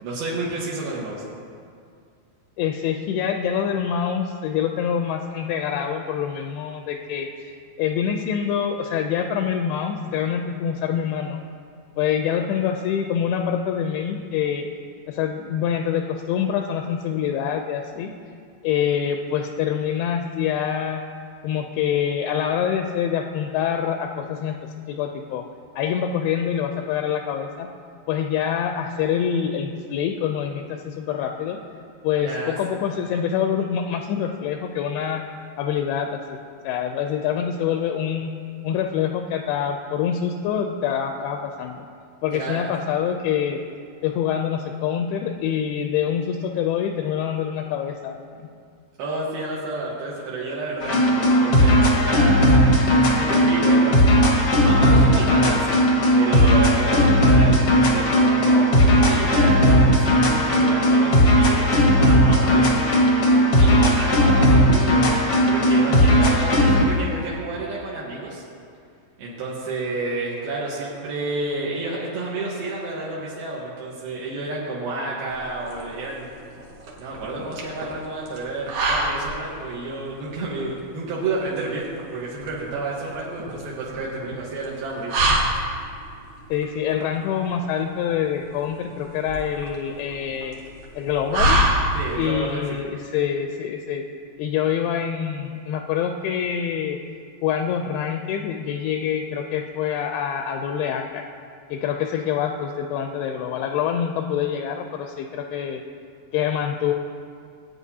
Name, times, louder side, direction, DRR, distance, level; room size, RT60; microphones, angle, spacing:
voice 1, 0.0-1.2 32.2-32.6 42.3-42.7 49.0-62.7 63.6-68.4 69.2-76.3 77.0-85.1 91.9-92.8 93.2-93.4, right 2 dB, 75° right, -6 dB, 3.1 m, -30 dB
voice 2, 2.6-7.5 7.8-11.4 12.0-14.6 15.1-18.1 18.6-21.0 21.4-24.6 24.9-25.4 25.8-27.7 28.1-31.6 32.0-35.2 35.6-36.4 36.6-38.3 38.6-41.9 42.2-43.6 44.0-48.5 86.5-90.6 91.0-91.6 92.2-94.0 94.4-97.0 97.4-101.2 101.7-105.8 106.3-106.9, left 8 dB, 85° left, 4 dB, 2.5 m, -25 dB
sound 1, 50.8-66.9, equal, 65° left, 1.0 m, -17 dB
sound 2, 75.3-92.3, right 1 dB, 60° right, 2.5 m, -27 dB
19.5 x 8.9 x 2.8 m, 2.3 s
omnidirectional pair, 4.4 m